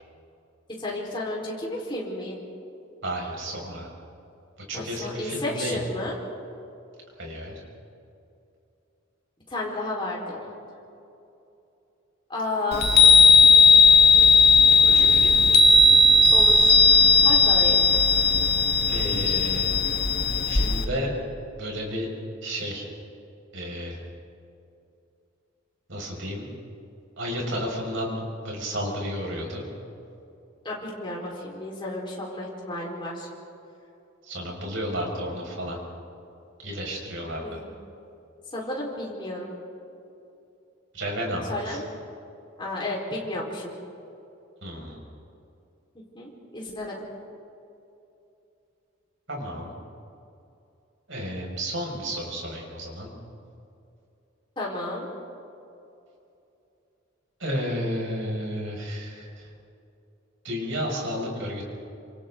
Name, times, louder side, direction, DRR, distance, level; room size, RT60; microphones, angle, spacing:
voice 1, 0.8-2.4 4.7-6.2 9.5-10.6 12.3-12.9 16.3-16.8 17.2-17.8 30.6-33.3 37.4-37.7 38.5-39.5 41.5-41.8 42.6-43.7 46.1-47.0 54.6-55.1, left 2 dB, 25° left, -4 dB, 4.4 m, -32 dB
voice 2, 3.0-3.9 4.7-5.8 7.2-7.6 14.8-15.6 18.9-19.8 20.4-21.1 21.6-22.1 22.4-22.9 23.5-24.0 25.9-26.5 27.2-29.6 34.2-35.8 36.6-37.6 40.9-41.8 44.6-45.0 49.3-49.7 51.1-53.1 57.4-59.5 60.4-61.7, equal, 60° right, -1 dB, 5.9 m, -32 dB
Chime, 12.7-20.8, left 3 dB, 50° left, 1.7 m, -16 dB
27.5 x 26.5 x 3.9 m, 2.7 s
head